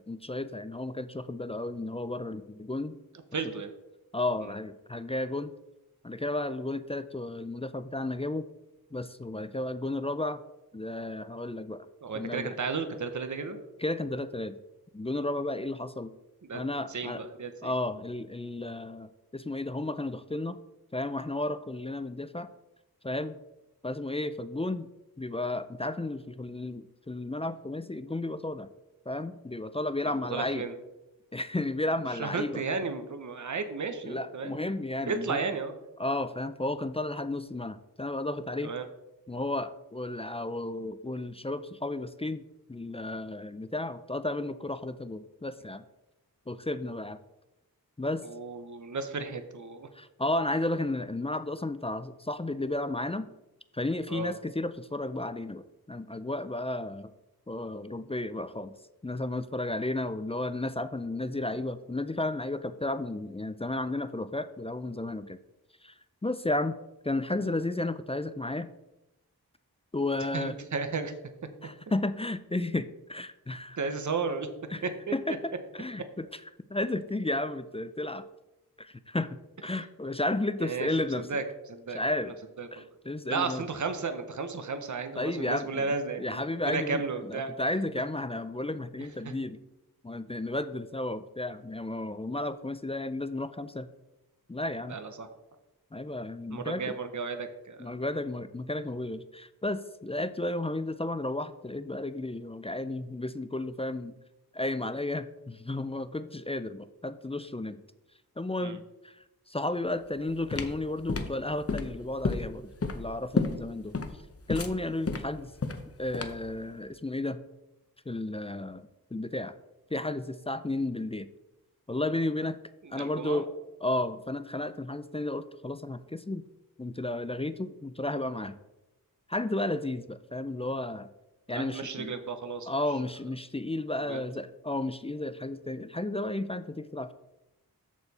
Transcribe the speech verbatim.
انشايتها، يعني هو ما كانش واخد باله قوي ان هو بره الجون. غلطه يعني. اه جايه جون. بعد كده بقى الجون التالت المدافع بتاعنا جابه بس. وبعد كده بقى الجون الرابع ده هقول لك بقى. هو انت كده كان تعادل، كان تلاتة تلاتة كده كده كان تلاتة تلاتة. الجون الرابع بقى ايه اللي حصل؟ انا اه ال ال اسمه ايه ده، هم كانوا ضاغطيننا فاهم، واحنا ورا كلنا بندافع فاهم. فاسمه ايه، فالجون بيبقى انت عارف ان في في الملعب الخماسي الجون بيبقى طالع فاهم، بيبقى طالع بيلعب مع اللعيبه بيلعب مع اللعيبه يعني المفروض عادي ماشي. لا مهم يعني يطلع يعني اه اه فاهم. فهو كان طالع لحد نص الملعب، فانا بقى ضاغط عليه تمام. وهو وال... والشباب صحابي ماسكين البتاع، بتقطع منه الكوره حاططها جول بس يعني، وكسبنا بقى بس. والناس فرحت و... اه انا عايز اقول لك ان الملعب ده اصلا بتاع صاحبي اللي بيلعب معانا، فليه في ناس كتيره بتتفرج بقى علينا بقى فاهم، اجواء بقى اوروبيه بقى خالص. الناس عماله تتفرج علينا، واللي هو الناس عارفه ان الناس دي لعيبه، الناس دي فعلا لعيبه كانت بتلعب من يعني زمان عندنا في الوفاء، بيلعبوا من زمان وكده. بس يا عم كان حجز لذيذ يعني، كنت عايزك معايا و انت عايز اصور ولا كنت عايزك تيجي يا عم تلعب مش عارف ليه انت بتستقل بنفسك، مش عارف. لا اصل انتوا خمسه، انتوا خمسه وخمسه عادي. طيب يا عم يا حبيبي عادي كامله وبتاع. كنت عايزك يا عم، احنا بقول لك محتاجين تبديل نبدل سوا وبتاع يعني. هو الملعب الخماسي ده يعني لازم نروح خمسه؟ لا يا عم لا لا صح. ايوه المره الجايه برجع اوعدك موجودك مكانك موجود يا باشا. بس لعبت بقى يوم الخميس ده طبعا، روحت لقيت بقى رجلي وجعاني وجسمي كله فاهم قايم عليا ما كنتش قادر بقى، خدت دش ونمت. المهم صحابي بقى التانيين دول كلموني برضه بتوع القهوه التانيه اللي بقعد عليها برضه، اللي اعرفهم من زمان دول، كلموني قالوا لي حجز آه اسمه ايه ده في في البتاع، في حجز الساعه اتنين بالليل. والله بيني وبينك انا برضه اه فانا اتخنقت من الحجز التاني ده، قلت خلاص انا هفكسله، قمت لغيته قمت رايح بقى معاه. حجز بقى لذيذ بقى فاهم، اللي هو يعني مش مش رجلك بقى خلاص اه مش مش تقيل بقى اه مش تقيل زي الحجز التاني. الحجز ده بقى ينفع انت تيجي تلعب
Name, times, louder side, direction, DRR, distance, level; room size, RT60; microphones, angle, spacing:
voice 1, 0.1-3.0 3.4-3.5 4.1-5.5 6.0-8.5 8.9-10.4 10.7-11.9 12.1-12.6 13.8-14.6 14.9-16.1 16.5-17.2 17.6-20.6 20.9-22.5 23.0-23.4 23.8-24.9 25.2-28.7 29.1-30.7 31.3-32.6 34.0-35.4 36.0-38.7 39.3-42.4 42.7-45.8 46.5-47.2 48.0-48.2 49.9-53.3 53.7-57.1 57.5-58.7 59.0-65.4 65.8-65.9 66.2-66.8 67.0-68.7 69.9-70.6 71.6-74.0 74.7-78.3 78.8-81.3 81.9-82.4 82.7-83.7 85.2-89.6 90.0-93.9 94.5-95.0 95.9-97.0 97.8-104.1 104.5-107.8 108.4-114.0 114.5-115.5 116.0-117.4 118.1-119.5 119.9-121.3 121.9-122.6 122.9-123.5 123.8-126.4 126.8-128.6 129.3-131.1 131.5-132.2 132.7-137.1, left 2 dB, 15° left, 12 dB, 0.4 m, -33 dB
voice 2, 3.3-3.7 12.0-13.6 16.5-16.6 16.9-17.7 30.3-30.7 32.2-34.5 35.1-35.7 38.6-38.8 48.2-49.9 54.1-54.3 70.3-71.1 73.8-74.5 74.8-74.9 80.6-80.9 81.1-81.4 81.7-82.0 82.6-82.8 83.3-87.5 94.9-95.3 96.5-97.9 108.6-108.8 123.0-123.4 131.5-132.7 134.1-134.2, right 4 dB, 50° right, 8 dB, 0.9 m, -33 dB
sound 1, 110.1-116.6, left 4 dB, 40° left, 0.8 m, -32 dB
13.5 x 4.5 x 4.1 m, 0.98 s
wide cardioid pair, 80°, 37 cm